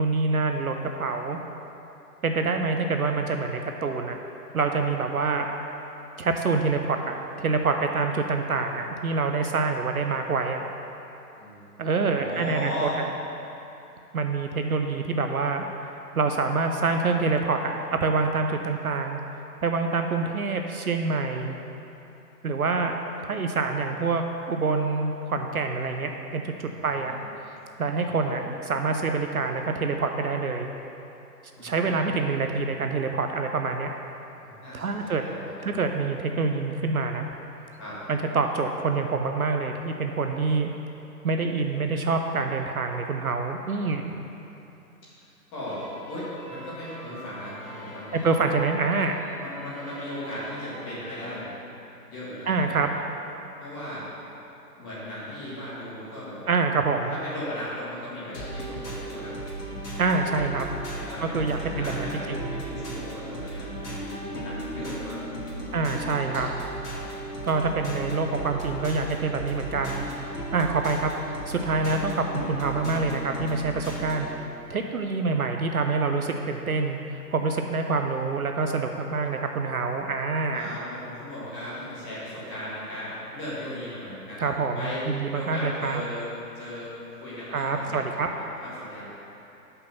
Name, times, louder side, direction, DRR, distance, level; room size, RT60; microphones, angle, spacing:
voice 1, 0.0-1.4 2.2-4.2 4.5-5.5 6.2-10.6 11.8-13.1 14.1-19.2 19.6-21.5 22.4-22.9 23.2-27.2 27.8-30.7 31.6-33.9 34.7-35.2 35.6-37.3 38.1-40.7 41.2-44.1 48.1-49.2 52.5-52.9 56.5-57.2 60.0-60.7 61.2-62.5 65.7-66.5 67.4-74.3 74.7-80.7 84.4-86.0 87.5-88.3, right 4 dB, 60° right, 5 dB, 0.6 m, -26 dB
voice 2, 12.0-13.0 26.6-26.9 28.0-28.1 31.5-31.9 34.4-35.4 35.6-35.9 37.8-38.0 43.9-44.2 45.5-48.2 49.4-51.5 52.0-52.8 53.6-54.1 54.8-56.4 57.0-59.3 61.0-65.7 66.9-67.2 80.5-85.0 85.3-86.9 87.2-89.1, left 1 dB, 15° left, -9 dB, 1.8 m, -37 dB
sound 1, 45.7-51.3, left 1 dB, 20° right, 0.5 m, -44 dB
sound 2, 58.3-74.4, right 1 dB, 70° left, 1.8 m, -35 dB
5.9 x 5.5 x 6.8 m, 2.9 s
figure-of-eight pair, 140°, 48 cm